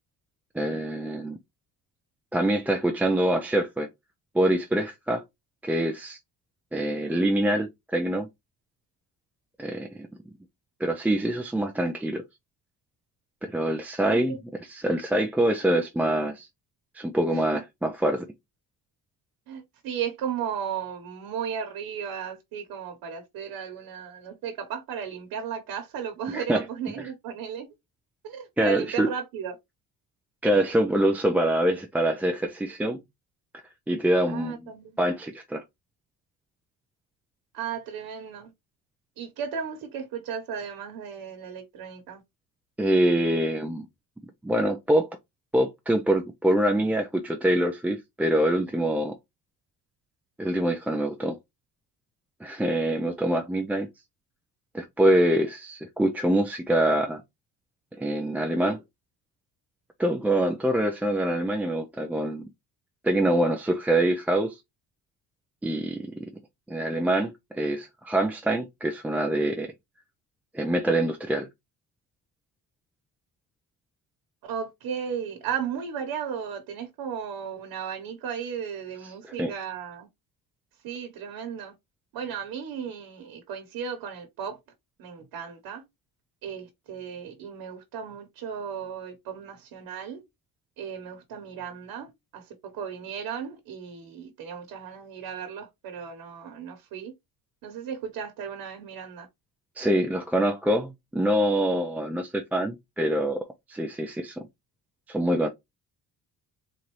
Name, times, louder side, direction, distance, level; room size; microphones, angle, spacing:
voice 1, 0.5-1.4 2.3-3.9 4.3-5.2 5.6-6.2 6.7-8.3 9.6-10.1 10.8-12.2 13.4-14.4 14.7-16.5 16.9-18.3 26.3-26.6 28.6-29.1 30.4-33.0 33.9-34.7 35.0-35.6 42.8-43.9 44.4-45.1 45.5-49.2 50.4-51.4 52.4-53.9 54.7-57.2 57.9-58.8 60.0-62.5 63.0-64.6 65.6-66.3 66.7-69.7 70.5-71.5 79.0-79.1 79.4-79.5 99.8-104.4 105.1-105.5, right 1 dB, 5° right, 0.4 m, -25 dB
voice 2, 17.3-17.6 19.5-27.7 28.2-29.5 34.3-35.0 37.5-38.5 39.2-42.2 74.4-80.1 80.8-81.7 82.1-84.6 85.0-85.8 86.4-90.2 90.8-97.1 97.6-99.3, right 7 dB, 80° right, 1.2 m, -35 dB
4.2 x 2.6 x 3.1 m
cardioid pair, 125°, 36 cm